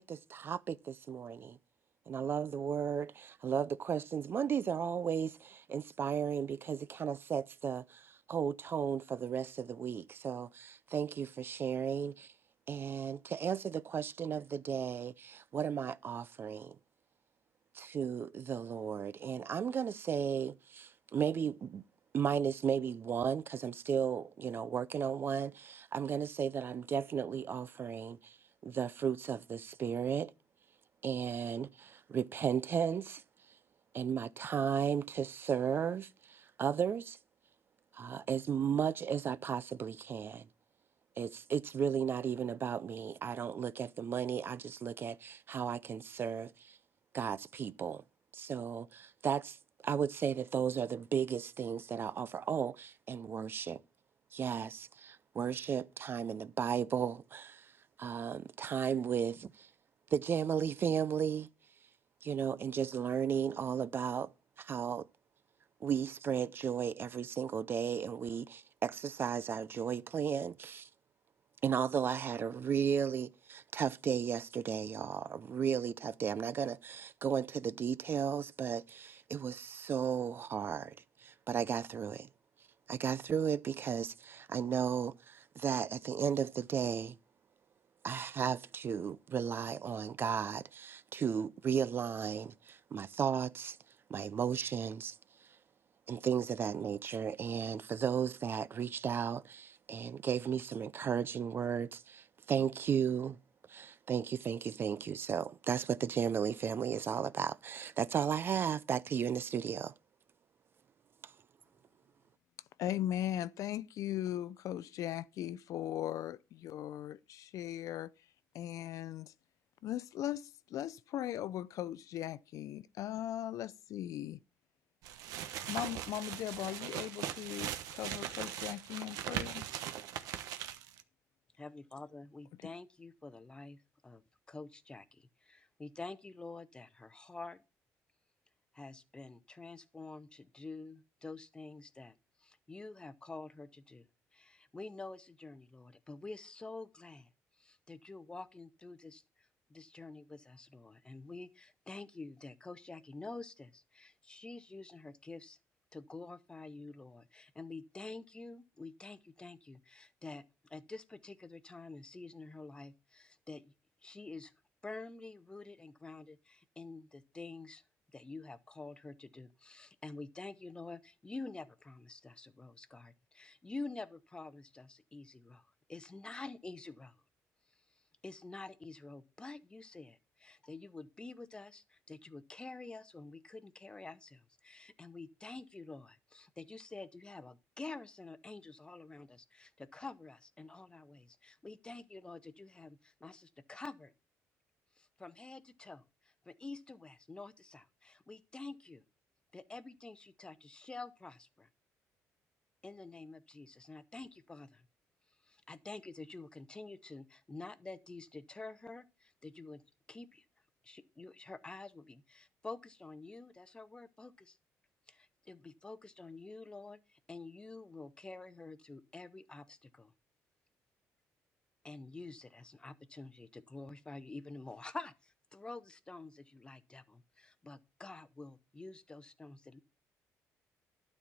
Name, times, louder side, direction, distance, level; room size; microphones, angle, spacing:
voice 1, 0.0-1.6 2.1-12.3 12.7-16.8 17.7-21.8 22.1-28.4 28.6-30.3 31.0-33.2 33.9-37.2 37.9-40.5 41.2-46.8 47.1-48.0 48.3-49.6 49.8-53.8 54.3-57.7 58.0-59.7 60.1-61.5 62.2-64.3 64.6-65.1 65.8-70.9 71.6-82.3 82.9-87.2 88.0-93.8 94.1-95.2 96.1-103.4 103.7-109.9 111.2-111.3, right 7 dB, 40° right, 0.4 m, -35 dB
voice 2, 112.8-118.1 118.5-119.3 119.8-124.4 125.7-129.7, left 12 dB, 65° left, 0.4 m, -38 dB
sound 1, 125.0-131.0, right 11 dB, 90° right, 1.0 m, -40 dB
voice 3, 131.6-133.8 134.0-134.2 134.5-137.6 138.7-147.3 147.6-155.6 155.9-163.6 164.0-164.5 164.8-167.8 168.1-177.2 178.2-194.1 195.0-199.0 199.5-201.7 202.8-204.8 205.4-209.8 210.1-210.4 210.8-214.6 215.1-220.1 221.8-229.8, left 3 dB, 15° left, 0.8 m, -48 dB
12.0 x 4.3 x 7.0 m
cardioid pair, 125°, 6 cm